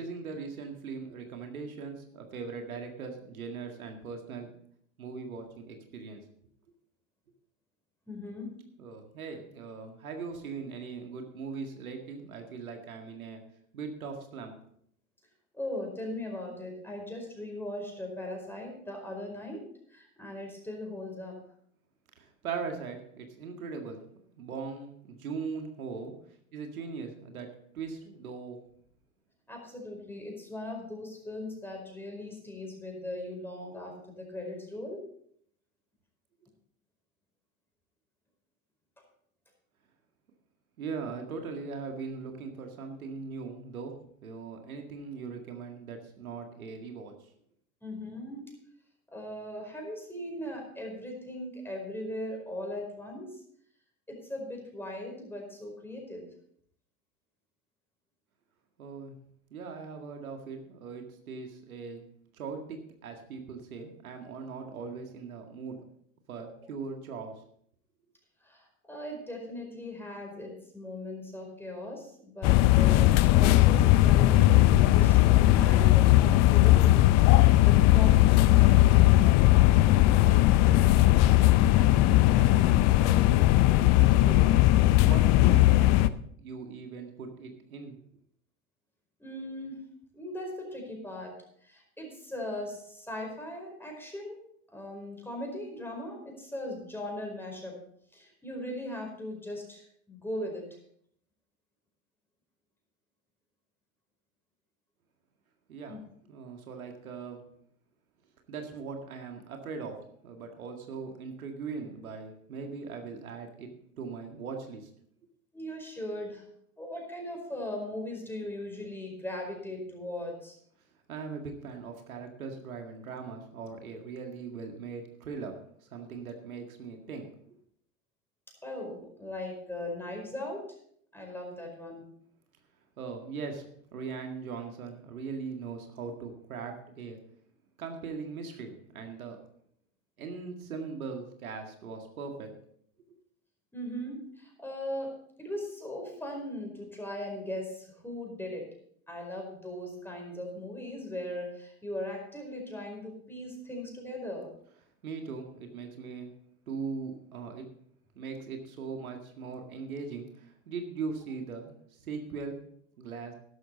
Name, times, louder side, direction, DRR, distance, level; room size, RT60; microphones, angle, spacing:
voice 1, 0.0-4.5 5.0-6.2 8.8-13.4 13.7-14.5 22.2-24.0 24.4-26.1 26.5-27.5 27.7-28.6 40.8-43.9 44.2-47.1 58.8-59.1 59.5-62.0 62.3-65.8 66.3-67.3 80.1-84.6 85.1-86.1 86.4-88.0 105.7-106.0 106.3-107.4 108.5-113.7 114.0-114.9 121.1-125.6 125.8-127.3 133.0-133.6 133.9-137.2 137.8-139.4 140.2-142.5 155.0-156.3 156.7-157.7 158.2-162.6 163.0-163.3, right 5 dB, 80° right, 4 dB, 2.0 m, -40 dB
voice 2, 8.1-8.5 15.5-19.6 19.9-21.4 29.5-35.0 47.8-48.5 49.1-53.3 54.1-56.2 66.4-66.6 68.5-77.0 77.6-79.3 89.2-89.8 90.1-91.3 91.6-94.4 94.7-97.8 98.1-100.7 105.9-106.0 115.5-116.4 116.8-120.5 128.6-130.6 131.1-132.0 143.7-145.1 145.4-148.7 149.1-154.5, left 1 dB, 5° left, 1 dB, 4.8 m, -39 dB
sound 1, 72.4-86.1, left 16 dB, 40° left, 0.6 m, -19 dB
12.5 x 11.5 x 4.0 m, 0.66 s
hypercardioid pair, 90°, 42 cm